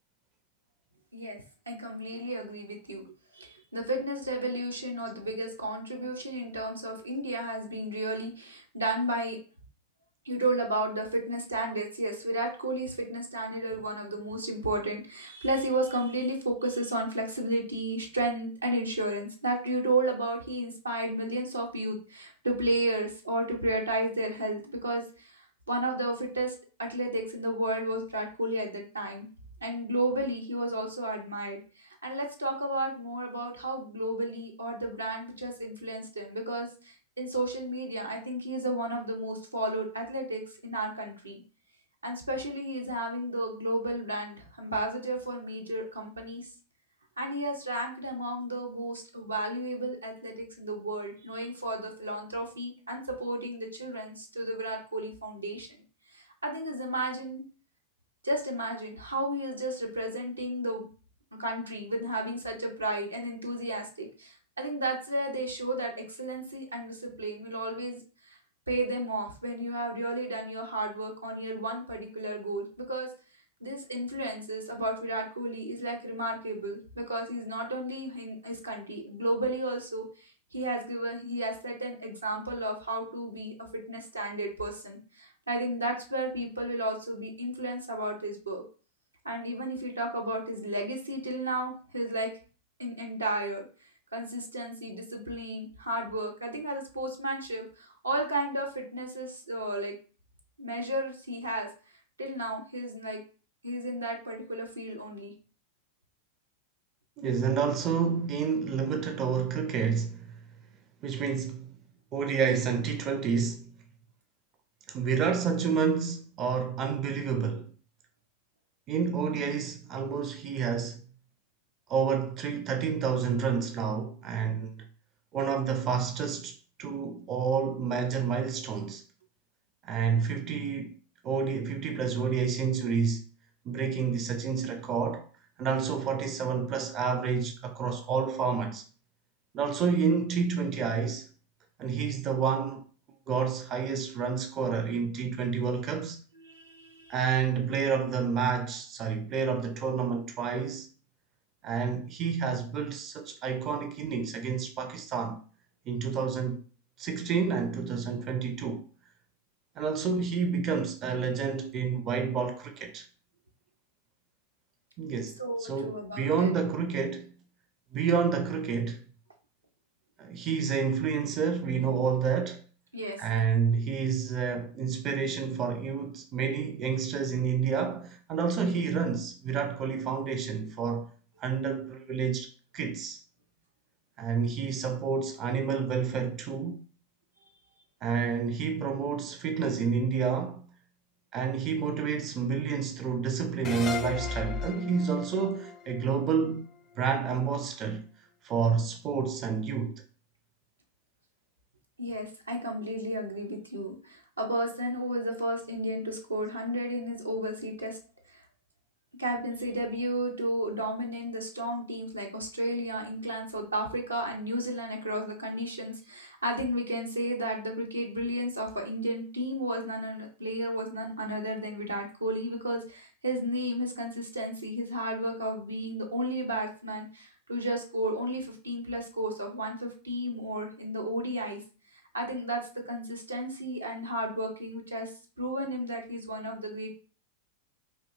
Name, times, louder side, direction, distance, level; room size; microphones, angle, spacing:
voice 1, 1.7-9.4 10.3-25.4 25.7-26.5 26.8-29.3 29.6-41.4 42.0-46.5 47.2-55.7 56.1-57.4 58.2-60.9 61.4-68.3 68.7-73.1 73.6-83.5 83.9-88.6 89.2-92.3 92.8-93.7 94.1-99.9 100.6-101.7 102.2-103.2 103.6-105.3 146.4-147.1 165.4-166.5 172.9-173.2 202.0-208.0 208.3-208.4 209.2-231.6 232.1-232.6 232.9-235.1 235.4-236.9, right 1 dB, 80° right, 0.7 m, -33 dB
voice 2, 107.2-110.4 111.0-111.7 112.1-113.7 114.9-117.7 118.9-121.0 121.9-124.9 125.3-129.0 129.8-130.9 131.2-133.2 133.6-135.3 135.6-138.8 139.5-141.3 141.8-142.8 143.3-146.2 147.1-150.9 151.6-155.4 155.9-156.6 157.0-158.8 159.8-163.1 165.0-167.3 167.9-169.0 170.2-172.6 173.2-181.1 181.4-183.2 184.2-186.8 188.0-190.7 191.3-196.7 197.0-198.1 198.4-200.0, right 6 dB, 30° right, 0.4 m, -29 dB
sound 1, 193.6-197.0, left 5 dB, 25° left, 0.4 m, -36 dB
3.6 x 2.6 x 2.6 m
figure-of-eight pair, 90°, 0 cm